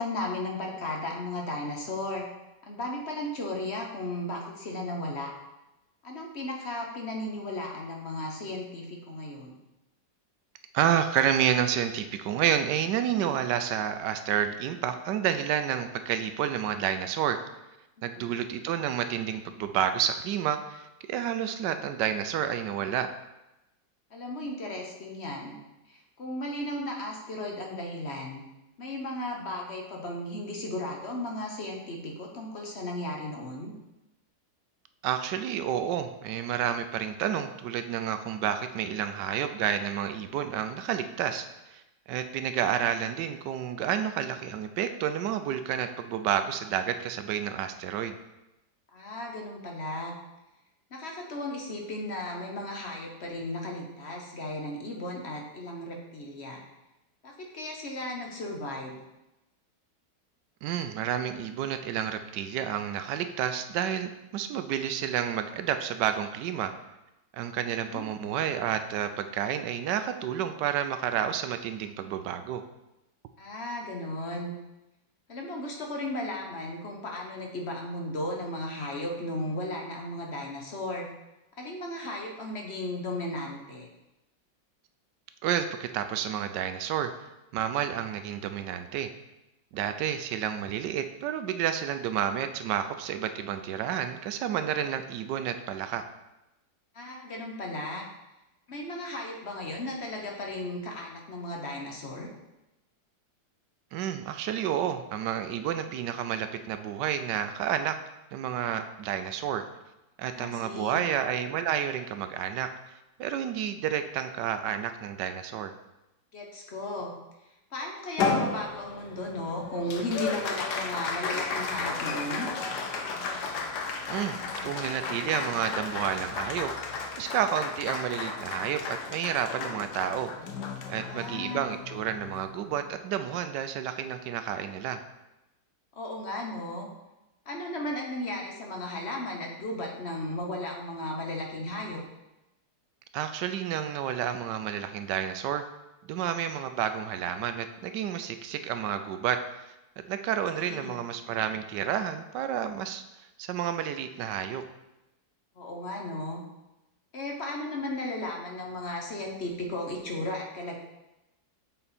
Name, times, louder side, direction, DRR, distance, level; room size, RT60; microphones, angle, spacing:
voice 1, 0.0-2.3 2.6-5.3 6.0-9.6 18.1-18.2 24.1-25.6 25.9-28.4 28.8-33.7 48.9-50.1 50.9-56.6 57.2-59.0 67.9-68.0 73.4-74.5 75.3-81.1 81.6-83.9 96.9-98.1 98.7-102.3 110.3-111.0 116.3-117.1 117.7-122.5 131.0-131.7 136.0-136.9 137.5-142.0 150.6-151.0 155.6-156.4 157.1-160.7, left 1 dB, 50° left, 0 dB, 0.9 m, -35 dB
voice 2, 10.7-17.4 18.0-23.1 35.0-41.8 42.1-48.2 60.6-66.7 67.3-72.6 85.4-87.1 87.5-89.1 89.7-96.0 103.9-108.0 108.3-109.6 110.2-112.7 113.2-115.7 124.1-124.4 124.6-126.7 127.2-130.3 130.9-135.0 143.1-145.6 146.1-153.0 153.4-154.6, right 9 dB, 80° right, 9 dB, 1.2 m, -30 dB
Applause, 118.2-132.8, left 4 dB, 70° left, 1.3 m, -34 dB
7.7 x 4.0 x 4.2 m, 0.96 s
omnidirectional pair, 1.9 m